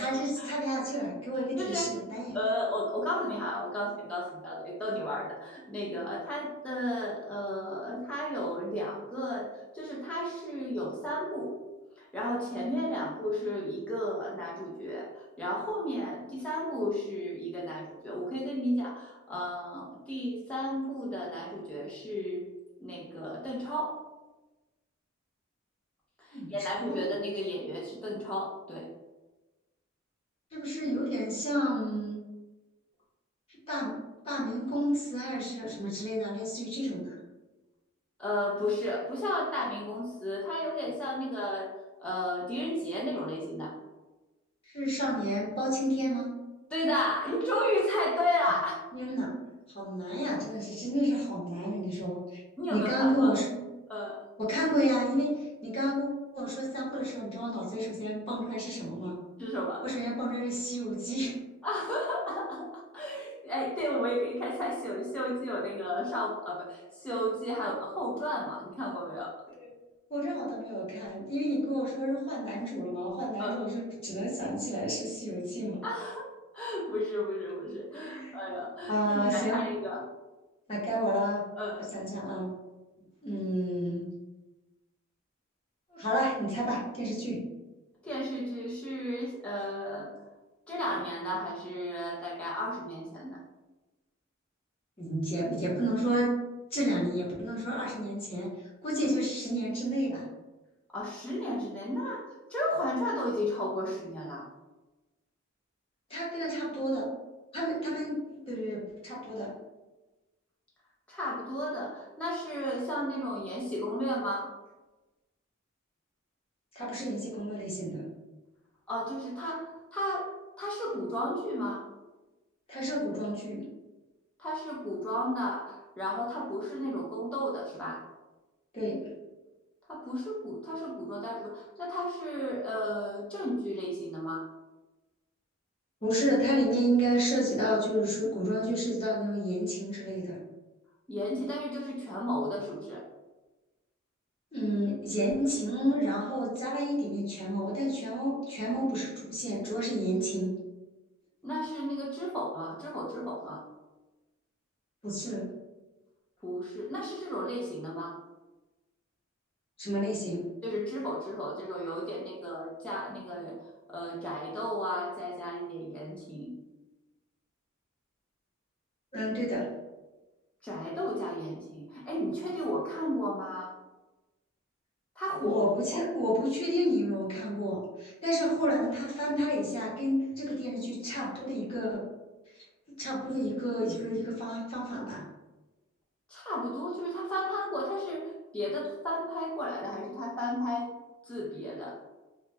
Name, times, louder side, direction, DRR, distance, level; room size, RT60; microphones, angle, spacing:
voice 1, 0.0-2.4 26.3-27.0 30.5-32.2 33.7-34.0 34.2-37.2 44.7-46.3 48.9-49.3 49.7-52.4 52.7-53.7 54.4-56.1 56.3-59.2 59.8-61.3 67.5-67.7 69.5-69.7 70.1-75.8 77.9-78.6 78.9-79.6 80.7-81.4 81.9-82.5 83.2-84.1 85.9-87.5 95.0-96.3 96.7-98.5 98.8-100.2 106.1-107.1 107.5-109.5 116.7-118.0 122.7-123.6 128.7-129.0 136.0-140.3 144.5-150.5 155.0-155.5 159.8-160.4 169.1-169.7 175.4-182.0 183.0-185.2, equal, 30° left, -6 dB, 0.9 m, -31 dB
voice 2, 1.6-2.0 2.3-11.5 12.0-22.4 22.8-24.0 26.2-28.9 38.2-41.7 42.0-43.8 46.7-48.9 52.6-53.4 53.9-54.2 59.4-59.9 61.6-69.3 73.4-73.6 75.8-76.3 76.5-80.0 81.6-81.9 88.0-90.1 90.7-93.4 100.9-104.5 111.1-114.5 118.9-121.9 124.4-128.0 129.9-134.5 141.1-143.1 151.4-153.7 156.4-158.2 160.6-163.6 163.9-166.5 170.6-173.7 175.2-175.6 175.9-176.0 186.3-190.9 191.3-192.0, left 1 dB, 5° left, -6 dB, 0.4 m, -33 dB
2.2 x 2.0 x 3.3 m, 1.1 s
head